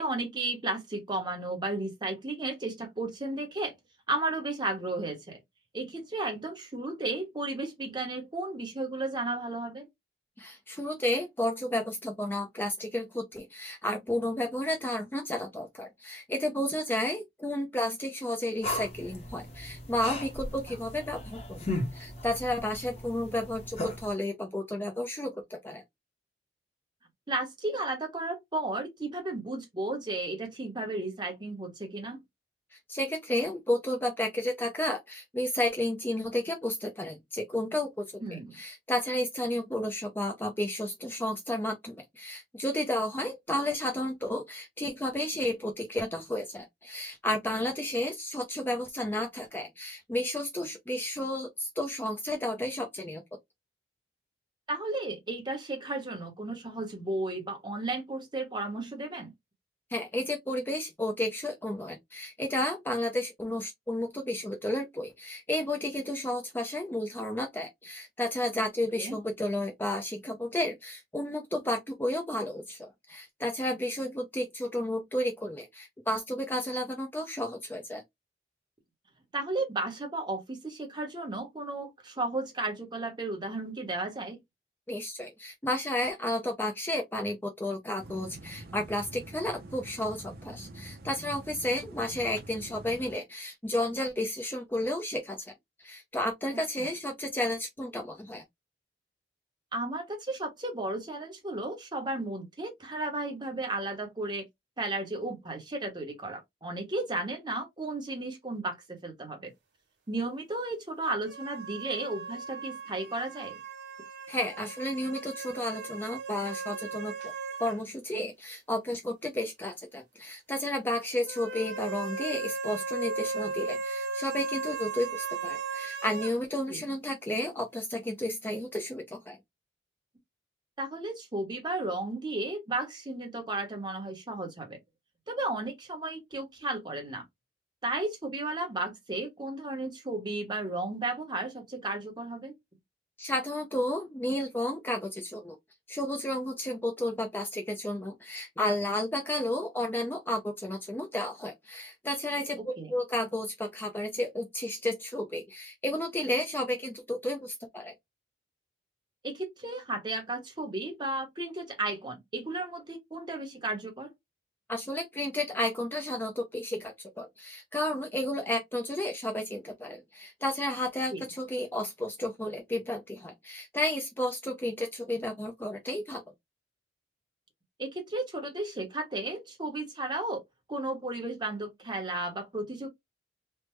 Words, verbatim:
অনেকেই প্লাস্টিক কমানো বা রিসাইক্লিং এর চেষ্টা করছেন দেখে আমারও বেশ আগ্রহ হয়েছে। এক্ষেত্রে একদম শুরুতেই পরিবেশ বিজ্ঞানের কোন বিষয়গুলো জানা ভালো হবে? শুরুতে বর্জ্য ব্যবস্থাপনা, প্লাস্টিকের ক্ষতি আর পুনর্ব্যবহারের ধারণা জানা দরকার। এতে বোঝা যায় কোন প্লাস্টিক সহজে রিসাইকেলিং হয় বা বিকল্প কিভাবে ব্যবহার করবেন। হুম। তাছাড়া বাসায় পুনর্ব্যবহারযোগ্য থলে বা বোতল ব্যবহার শুরু করতে পারেন। প্লাস্টিক আলাদা করার পর কিভাবে বুঝবো যে এটা ঠিকভাবে রিসাইক্লিং হচ্ছে কিনা? সেক্ষেত্রে বোতল বা প্যাকেটে থাকা রিসাইক্লিং চিহ্ন দেখে বুঝতে পারেন যে কোনটা উপযোগী। হুম। তাছাড়া স্থানীয় পৌরসভা বা বিশ্বস্ত সংস্থার মাধ্যমে যদি দেওয়া হয় তাহলে সাধারণত ঠিকভাবে সেই প্রতিক্রিয়াটা হয়ে যায়। আর বাংলাদেশে স্বচ্ছ ব্যবস্থা না থাকায় বিশ্বস্ত বিশ্বস্ত সংস্থায় দেওয়াটাই সবচেয়ে নিরাপদ। তাহলে এইটা শেখার জন্য কোনো সহজ বই বা অনলাইন কোর্সের পরামর্শ দেবেন? হ্যাঁ, এই যে পরিবেশ ও টেকসই উন্নয়ন, এটা বাংলাদেশ উন্নস- উন্মুক্ত বিশ্ববিদ্যালয়ের বই। এই বইটি কিন্তু সহজ ভাষায় মূল ধারণা দেয়। তাছাড়া জাতীয় ওকে। বিশ্ববিদ্যালয় বা শিক্ষা বোর্ডের উন্মুক্ত পাঠ্য বইও ভালো উৎস। তাছাড়া বিষয়ভিত্তিক ছোট নোট তৈরি করলে বাস্তবে কাজে লাগানোটাও সহজ হয়ে যায়। তাহলে বাসা বা অফিসে শেখার জন্য কোনো সহজ কার্যকলাপের উদাহরণ কি দেওয়া যায়? নিশ্চয়ই, বাসায় আলাদা বাক্সে পানির বোতল, কাগজ আর প্লাস্টিক ফেলা খুব সহজ অভ্যাস। তাছাড়া অফিসে মাসে একদিন সবাই মিলে জঞ্জাল বিশ্লেষণ করলেও শেখা যায়। তো আপনার কাছে আচ্ছা। সবচেয়ে চ্যালেঞ্জ কোনটা মনে হয়? আমার কাছে সবচেয়ে বড় চ্যালেঞ্জ হলো সবার মধ্যে ধারাবাহিকভাবে আলাদা করে ফেলার যে অভ্যাস সেটা তৈরি করা। অনেকেই জানেন না কোন জিনিস কোন বাক্সে ফেলতে হবে। নিয়মিত এই ছোট আলোচনা দিলে অভ্যাসটা কি স্থায়ী করা যায়? হ্যাঁ, আসলে নিয়মিত ছোট আলোচনা বা সচেতনতা কর্মসূচি অভ্যাস করতে বেশ কাজে দেয়। তাছাড়া বাক্সে ছবি বা রং দিয়ে স্পষ্ট নির্দেশনা দিলে সবাই কিন্তু দ্রুতই বুঝতে পারে। আর নিয়মিত অনুশীলন থাকলে অভ্যাসটা কিন্তু স্থায়ী হতে সুবিধা হয়। তাহলে ছবি বা রং দিয়ে বাক্স চিহ্নিত করাটা মনে হয় সহজ হবে। তবে অনেক সময় কেউ খেয়াল করেন না। তাই ছবিওয়ালা বাক্সে কোন ধরনের ছবি বা রং ব্যবহার সবচেয়ে কার্যকর হবে? সাধারণত নীল রং কাগজের জন্য, সবুজ রং হচ্ছে বোতল বা প্লাস্টিকের জন্য, আর লাল বা কালো অন্যান্য আবর্জনার জন্য দেওয়া হয়। তাছাড়া এই যে ওকে। বোতল, কাগজ বা খাবারের যে উচ্ছিষ্টের ছবি, এগুলো দিলে সবাই কিন্তু দ্রুতই বুঝতে পারে। এক্ষেত্রে হাতে আঁকা ছবি বা প্রিন্টেড আইকন এগুলোর মধ্যে কোনটা বেশি কার্যকর? আসলে প্রিন্টেড আইকনটা সাধারণত বেশি কার্যকর, কারণ এগুলো এক নজরে সবাই চিনতে পারেন। তাছাড়া হাতে জি। আঁকা ছবি অস্পষ্ট হলে বিভ্রান্তি হয়, তাই স্পষ্ট প্রিন্টেড ছবি ব্যবহার করাটাই ভালো। এক্ষেত্রে ছোটদের শেখাতে ছবি ছাড়াও কোনো পরিবেশ বান্ধব খেলা বা প্রতিযোগিতা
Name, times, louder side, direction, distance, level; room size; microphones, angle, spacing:
voice 1, 0.0-3.7 4.1-5.4 5.7-9.9 27.3-32.2 38.2-38.6 54.7-59.3 69.0-69.2 79.3-84.4 96.5-96.9 99.7-104.4 104.8-109.5 110.1-113.6 126.7-126.8 130.8-134.8 135.3-137.2 137.8-142.5 152.8-152.9 159.2-164.1 171.1-171.2 177.8-180.4 180.7-182.9, right 2 dB, 25° right, 1.0 m, -34 dB
voice 2, 10.4-21.6 21.9-25.8 32.7-53.2 59.9-78.0 84.9-95.5 95.8-98.4 114.3-117.3 117.6-129.4 143.2-145.6 145.9-152.6 152.9-157.9 164.7-176.2, left 1 dB, 10° left, 0.5 m, -32 dB
Sonidos de quejidos cansancio esfuerzo y demas, 18.6-24.1, left 1 dB, 35° left, 0.8 m, -37 dB
sound 1, 88.0-93.1, right 1 dB, 60° right, 0.7 m, -46 dB
sound 2, 111.3-117.8 118.1-118.2 121.3-126.4, right 4 dB, 80° right, 1.2 m, -36 dB
3.4 x 2.0 x 3.1 m
head